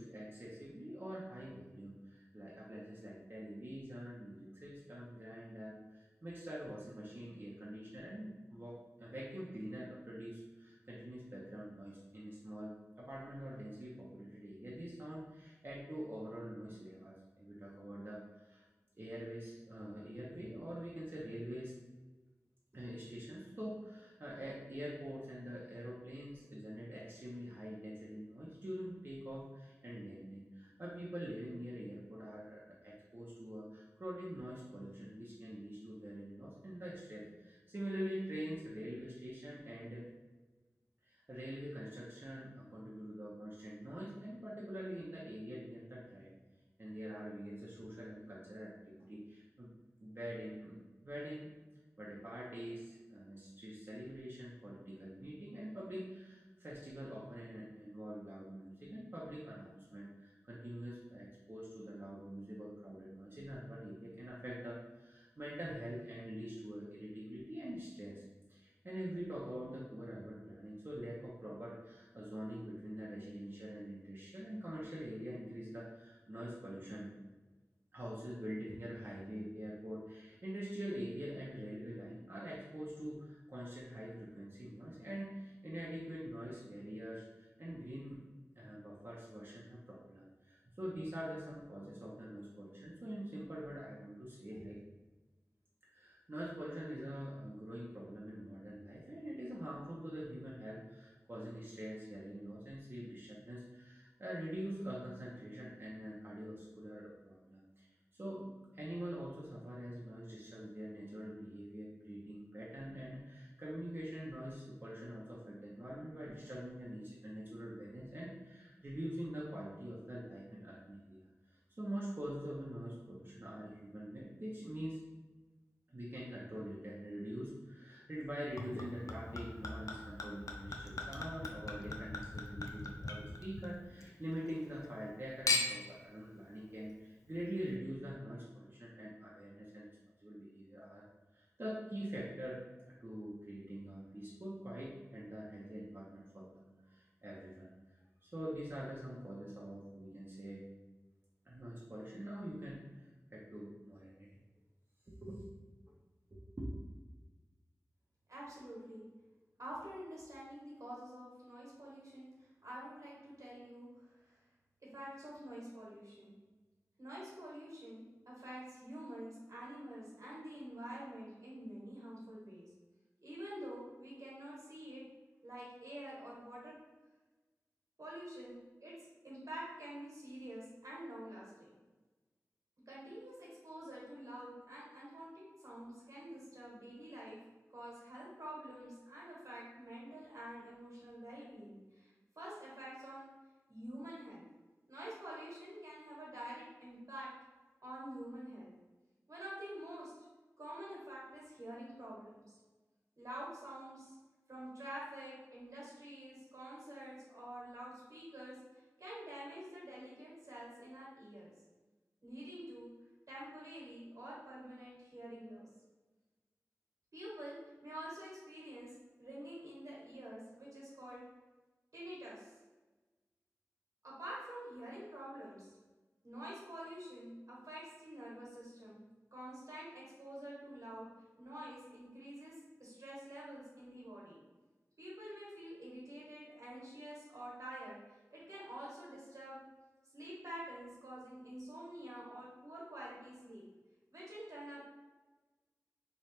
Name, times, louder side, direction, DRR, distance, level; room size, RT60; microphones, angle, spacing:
voice 1, 0.0-12.7 13.0-18.6 19.0-21.7 22.7-40.1 41.0-46.3 46.8-49.7 50.0-50.8 51.0-51.5 52.0-68.2 68.5-77.1 77.9-88.2 88.6-94.8 95.9-121.2 121.5-125.0 125.9-139.9 140.2-141.0 141.3-147.7 148.2-150.7 151.4-154.3 155.1-155.5 156.3-156.8, equal, 40° right, -6 dB, 0.7 m, -45 dB
Chink clink / Liquid, 128.6-134.1 134.4-135.1 135.5-136.0 136.7-136.8, left 3 dB, 75° left, 0.4 m, -39 dB
voice 2, 158.3-159.0 159.6-164.4 164.8-166.3 167.0-172.7 173.2-175.0 175.4-176.8 178.0-181.8 182.9-187.4 187.7-193.3 193.7-194.4 194.9-197.3 197.8-198.7 199.3-200.2 200.6-202.6 203.2-204.1 204.5-211.5 212.2-212.9 213.3-215.7 217.1-218.9 219.2-221.2 221.9-222.5 224.0-225.8 226.2-229.0 229.3-231.1 231.4-232.5 232.8-234.4 235.0-238.0 238.3-239.6 240.1-243.6 244.1-244.8, right 1 dB, 75° right, -5 dB, 1.3 m, -48 dB
3.2 x 2.3 x 4.3 m, 1.2 s
wide cardioid pair, 55°, 6 cm